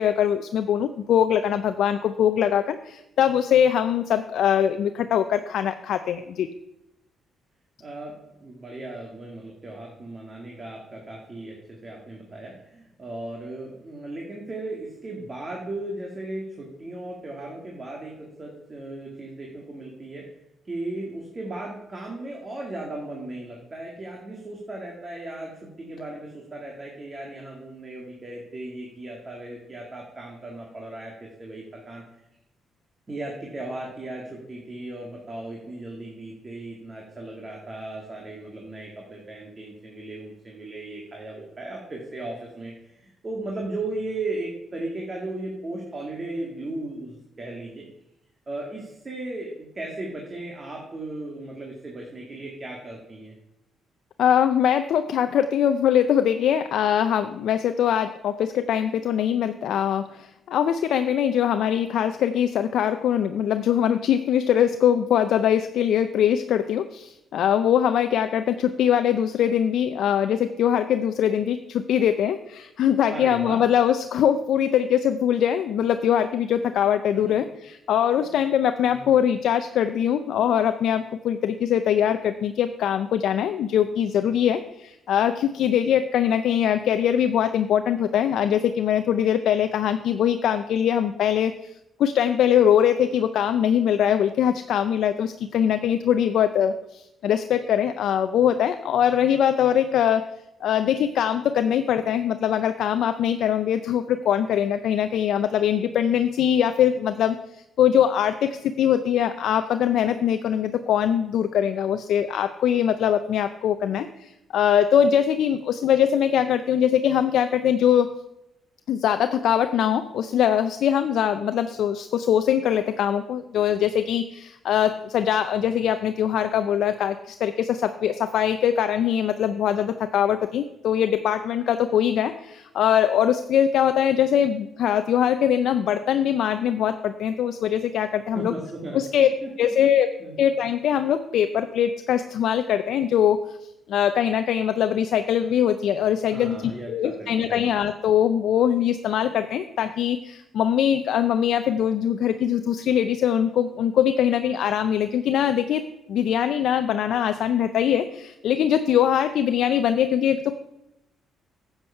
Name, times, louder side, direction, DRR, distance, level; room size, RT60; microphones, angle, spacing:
voice 1, 0.0-6.5 54.2-91.5 92.0-100.3 100.6-107.4 107.8-118.1 118.9-138.5 138.9-139.3 139.6-140.1 140.4-143.6 143.9-160.6, left 9 dB, 75° left, 9 dB, 0.5 m, -22 dB
voice 2, 7.8-8.1 8.4-11.5 11.8-20.3 20.6-32.0 33.1-47.9 48.5-53.4 73.1-73.6 77.1-77.4 78.3-78.4 78.9-79.1 138.3-139.9 140.2-140.4 146.3-147.6, right 2 dB, 30° right, -1 dB, 2.3 m, -36 dB
9.8 x 8.0 x 5.7 m, 0.88 s
cardioid pair, 90°, 0 cm